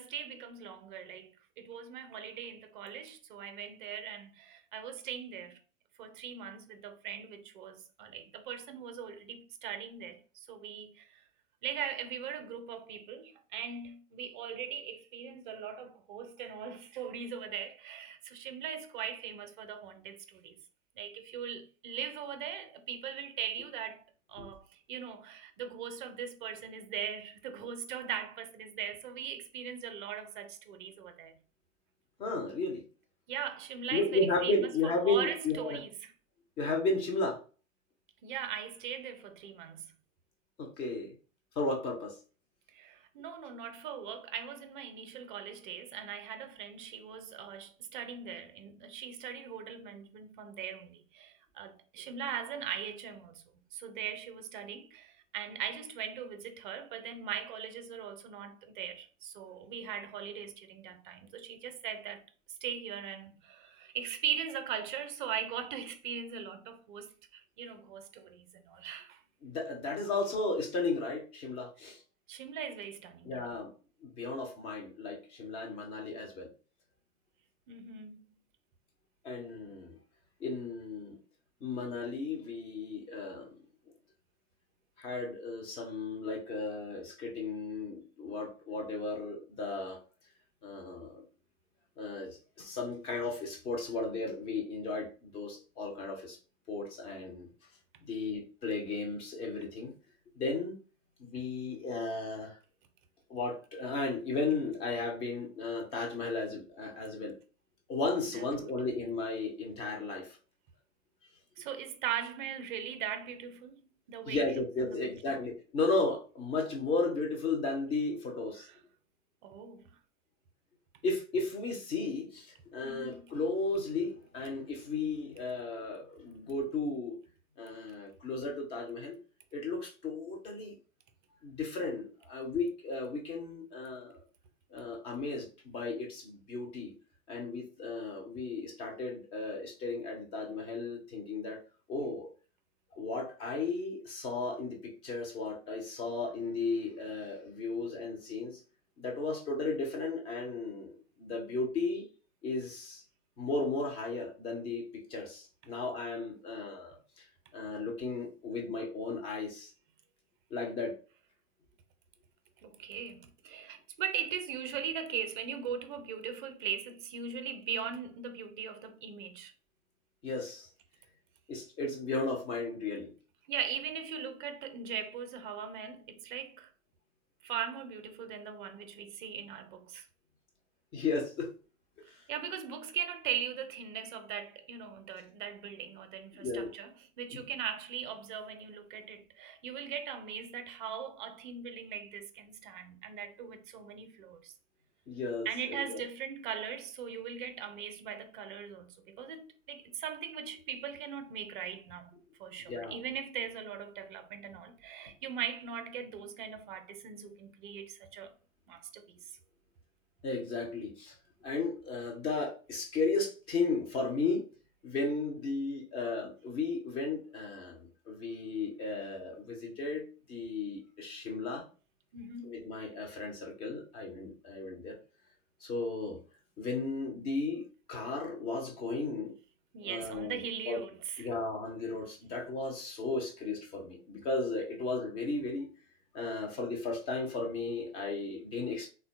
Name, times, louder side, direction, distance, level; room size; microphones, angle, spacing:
voice 1, 0.0-5.6 6.0-11.2 11.6-20.6 21.0-24.0 24.3-31.3 33.3-35.9 38.2-39.9 42.7-53.4 53.7-62.2 62.6-69.2 72.3-73.5 77.7-78.3 108.3-108.8 111.6-113.8 114.1-114.4 114.8-115.4 118.6-118.7 119.4-119.9 122.8-123.3 162.6-169.5 173.5-176.7 177.4-180.1 182.3-186.9 187.2-194.5 195.5-202.1 202.4-208.3 208.7-209.2 222.1-222.6 229.7-231.3, right 8 dB, 40° right, 0.5 m, -40 dB
voice 2, 32.2-32.8 33.9-35.8 36.6-37.4 40.6-41.1 41.6-42.2 69.4-72.0 73.2-73.7 74.0-76.5 79.2-80.0 80.4-81.2 81.6-83.6 85.0-90.0 90.6-91.2 92.0-96.4 96.7-97.5 98.0-99.9 100.4-100.8 101.2-102.6 103.3-107.4 107.9-110.4 114.3-118.7 121.0-127.2 127.6-129.2 129.5-130.8 131.4-134.2 134.7-136.9 137.3-141.6 141.9-142.3 142.9-148.6 149.0-150.9 151.2-152.1 152.4-153.0 153.4-157.2 157.5-159.7 160.5-160.9 170.2-170.7 171.5-173.1 180.9-181.5 182.1-182.2 186.3-186.7 187.3-187.4 195.1-196.0 202.7-203.0 210.2-211.2 211.4-214.4 214.8-221.6 222.4-225.0 225.6-226.2 226.6-229.3 229.8-230.8 231.2-235.7 236.1-238.9, left 3 dB, 15° left, 0.4 m, -35 dB
3.6 x 2.2 x 2.4 m
figure-of-eight pair, 100°, 40 cm